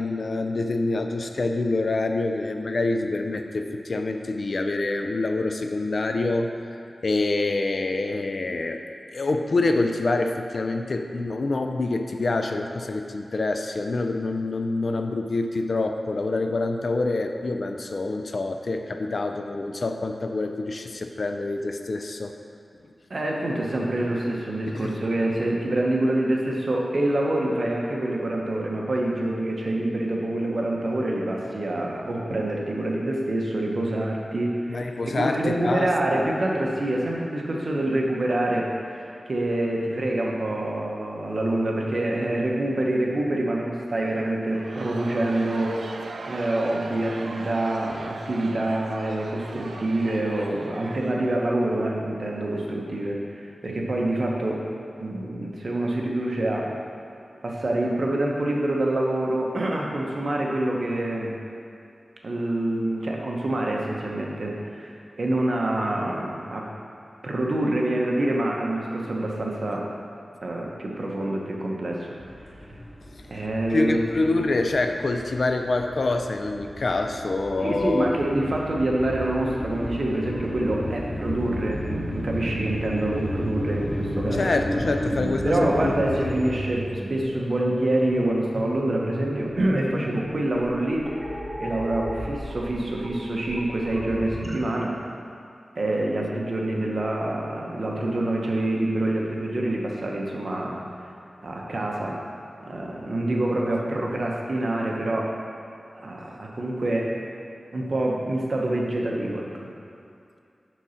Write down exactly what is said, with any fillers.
un determinato schedule orario che magari ti permette effettivamente di avere un lavoro secondario e, e oppure coltivare effettivamente un, un hobby che ti piace, qualcosa che ti interessi, almeno per non, non, non abbrutirti troppo. Lavorare quaranta ore, io penso, non so, a te è capitato, non so quanta cura tu riuscissi a prendere di te stesso. Eh, appunto è sempre lo stesso discorso che se ti prendi cura di te stesso e lavori fai anche quelle quaranta ore, ma poi i giorni che c'hai liberi dopo quelle quaranta ore li passi a o prenderti cura di te stesso, riposarti, Ma e quindi riposarti e recuperare, più che basta. altro sì, è sempre il discorso del recuperare che ti frega un po' alla lunga perché eh, recuperi, recuperi, ma non stai veramente producendo eh, hobby, attività, attività eh, costruttive o alternative al lavoro, eh, intendo costruttive, perché poi di fatto mh, se uno si riduce a passare il proprio tempo libero dal lavoro a consumare quello che, l- cioè consumare essenzialmente, e non a, a produrre, mi viene da dire, ma è un discorso abbastanza eh, più profondo e più complesso. Più che Ehm, produrre, cioè coltivare qualcosa in ogni sì, sì, ma che caso. il fatto di andare alla mostra, come dicevi, per esempio, quello è produrre, capisci che intendo con produrre in questo caso. Certo, certo, fare qualcosa Però di... guarda, si finisce spesso e volentieri, io quando stavo a Londra, per esempio, e facevo quel lavoro lì, e lavoravo fisso, fisso, fisso, cinque sei giorni a settimana, e gli altri giorni della... l'altro giorno che c'avevi libero, gli altri due giorni li passavi, insomma, a casa. Eh, non dico proprio a procrastinare, però a, a comunque un po' in stato vegetativo, ecco.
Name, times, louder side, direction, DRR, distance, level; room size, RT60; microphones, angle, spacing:
voice 1, 0.0-8.8 9.1-22.3 24.7-25.0 34.7-36.2 73.3-73.4 73.7-78.2 84.3-85.9 86.2-86.4, left 2 dB, 55° left, 5 dB, 0.4 m, -26 dB
voice 2, 23.1-39.0 39.3-45.8 46.0-54.6 55.0-56.7 57.4-61.3 62.2-66.7 67.2-69.8 70.4-72.1 73.3-74.0 77.6-84.5 85.4-91.1 91.6-94.9 95.8-100.8 101.4-102.2 102.6-105.3 105.9-107.1 107.7-109.5, right 1 dB, 50° right, -2 dB, 0.9 m, -26 dB
Crowd, 44.5-51.8, right 3 dB, 90° right, 0.3 m, -39 dB
sound 1, 72.2-86.7, left 1 dB, 15° left, 0.8 m, -33 dB
sound 2, 80.8-94.6, right 1 dB, 20° right, 0.8 m, -35 dB
6.2 x 3.9 x 5.6 m, 2.5 s
wide cardioid pair, 105°, 0 cm